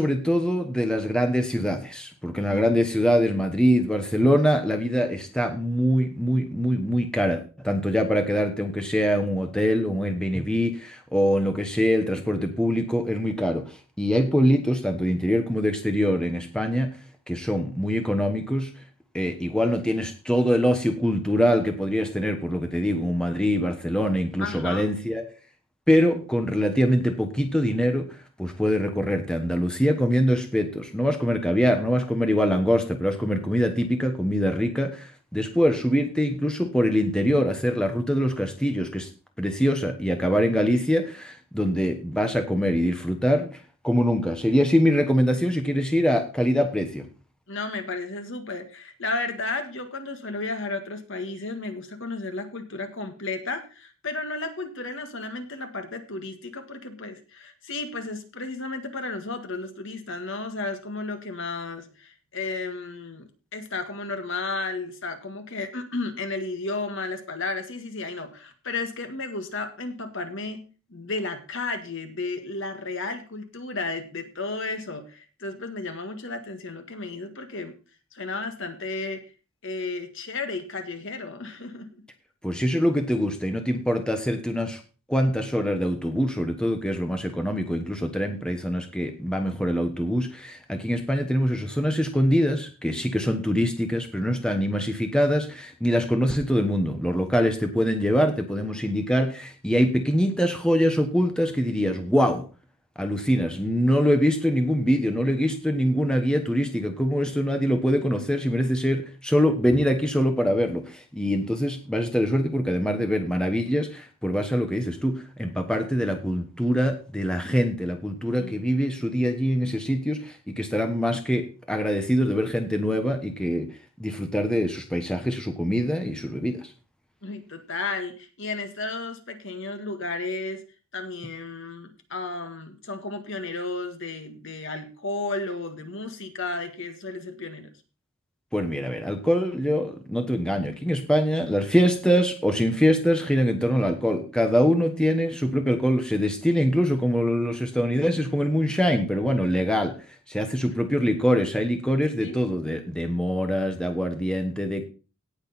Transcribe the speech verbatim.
sobre todo de las grandes ciudades, porque en las grandes ciudades, Madrid, Barcelona, la vida está muy, muy, muy, muy cara, tanto ya para quedarte aunque sea en un hotel o un Airbnb o en lo que sea, el transporte público es muy caro. Y hay pueblitos, tanto de interior como de exterior en España, que son muy económicos. Eh, igual no tienes todo el ocio cultural que podrías tener, por lo que te digo, en Madrid, Barcelona, incluso Ajá. Valencia, pero con relativamente poquito dinero, pues puedes recorrerte Andalucía comiendo espetos. No vas a comer caviar, no vas a comer igual langosta, pero vas a comer comida típica, comida rica. Después subirte incluso por el interior, hacer la ruta de los castillos, que es preciosa, y acabar en Galicia, donde vas a comer y disfrutar como nunca. Sería así mi recomendación si quieres ir a calidad-precio. No, me parece súper. La verdad, yo cuando suelo viajar a otros países me gusta conocer la cultura completa, pero no la cultura en la, solamente en la parte turística, porque pues sí, pues es precisamente para nosotros, los turistas, ¿no? O sea, es como lo que más em, está como normal, está como que en el idioma, las palabras, sí, sí, sí, ahí no. Pero es que me gusta empaparme de la calle, de la real cultura, de, de todo eso. Entonces, pues me llama mucho la atención lo que me dices porque suena bastante eh, chévere y callejero. Pues si eso es lo que te gusta y no te importa hacerte unas cuantas horas de autobús, sobre todo que es lo más económico, incluso tren, pero hay zonas que va mejor el autobús. Aquí en España tenemos esas zonas escondidas, que sí que son turísticas, pero no están ni masificadas, ni las conoce todo el mundo. Los locales te pueden llevar, te podemos indicar, y hay pequeñitas joyas ocultas que dirías, wow. Alucinas, no lo he visto en ningún vídeo, no lo he visto en ninguna guía turística. ¿Cómo esto nadie lo puede conocer si merece ser solo venir aquí solo para verlo? Y entonces vas a estar de suerte porque además de ver maravillas, pues vas a lo que dices tú, empaparte de la cultura de la gente, la cultura que vive su día allí en esos sitios y que estarán más que agradecidos de ver gente nueva y que disfrutar de sus paisajes y su comida y sus bebidas. Uy, total. Y en estos pequeños lugares también am, son como pioneros de, de alcohol o de música, de que suelen ser pioneros. Pues mira, a ver, alcohol, yo no te engaño. Aquí en España, las fiestas o sin fiestas giran en torno al alcohol. Cada uno tiene su propio alcohol. Se destila incluso como los estadounidenses con el moonshine, pero bueno, legal. Se hace sus propios licores. Hay licores de Sí. todo, de, de moras, de aguardiente, de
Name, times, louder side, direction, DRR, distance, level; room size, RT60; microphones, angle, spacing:
voice 1, 0.0-17.0 17.3-18.7 19.1-25.3 25.9-39.1 39.4-47.1 82.4-84.8 85.1-102.5 103.0-123.7 124.0-126.7 138.5-150.0 150.3-154.8, equal, 5° left, 5 dB, 1.2 m, -24 dB
voice 2, 2.4-2.7 24.4-24.9 47.5-77.7 78.1-79.2 79.6-82.0 118.4-118.7 127.2-130.6 130.9-137.7 152.2-152.4, left 3 dB, 55° left, 7 dB, 1.7 m, -33 dB
17.5 x 6.5 x 4.2 m, 0.34 s
head